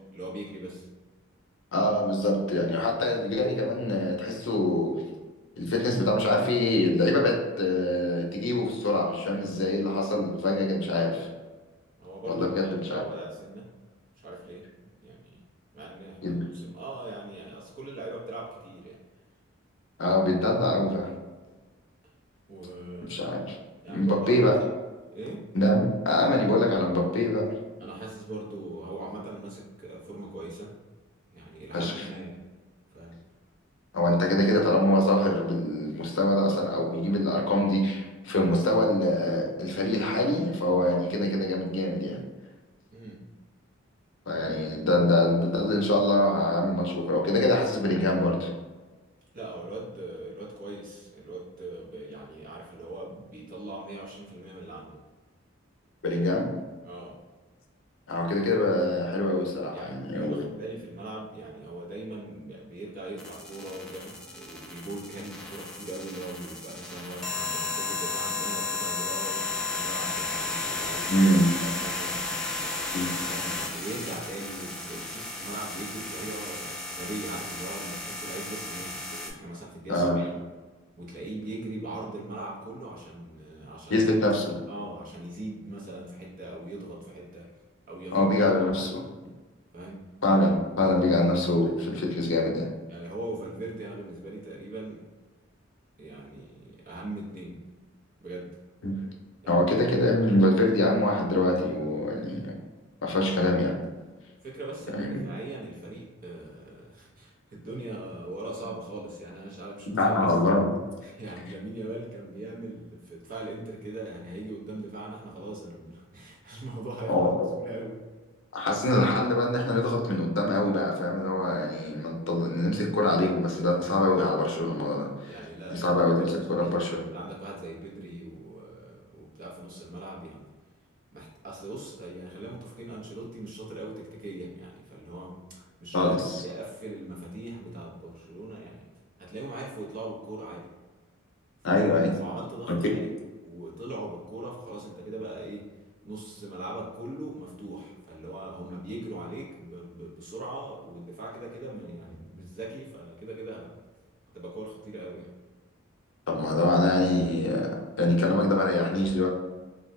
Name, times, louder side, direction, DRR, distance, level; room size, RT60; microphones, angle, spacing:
voice 1, 0.1-0.9 12.0-13.7 14.2-14.7 15.0-15.4 15.7-19.0 22.5-23.4 23.8-24.7 25.1-25.5 27.8-30.7 31.3-32.4 32.9-33.2 42.9-43.2 49.3-55.0 56.8-57.2 59.7-71.1 71.6-72.2 72.5-80.4 81.0-84.1 84.7-87.5 87.9-88.3 88.7-88.9 89.7-90.1 92.9-95.0 96.0-97.6 98.2-98.5 99.4-99.7 104.4-110.3 111.0-117.3 117.6-118.0 125.2-126.1 126.3-130.5 131.1-136.1 136.4-138.9 139.2-140.7 141.7-141.9 142.2-145.7 146.0-153.8 154.3-155.3, right 2 dB, 45° right, -4 dB, 0.8 m, -40 dB
voice 2, 1.7-5.0 5.6-11.3 12.3-13.0 16.2-16.5 20.0-21.1 23.1-23.6 23.9-24.6 25.5-27.5 31.7-32.0 33.9-42.2 44.3-48.5 56.0-56.5 58.1-60.4 71.1-71.5 72.9-73.1 79.9-80.2 83.9-84.6 88.1-89.0 90.2-92.7 98.8-99.0 99.5-102.5 103.0-103.7 104.9-105.2 109.9-110.8 117.1-117.5 118.5-125.1 125.7-127.0 135.9-136.4 141.6-142.1 142.7-142.8 156.3-157.7 158.0-159.3, left 1 dB, 70° left, 0 dB, 0.6 m, -25 dB
sound 1, 63.2-79.3, left 3 dB, 5° left, 0.3 m, -34 dB
2.6 x 2.3 x 3.2 m, 1.2 s
head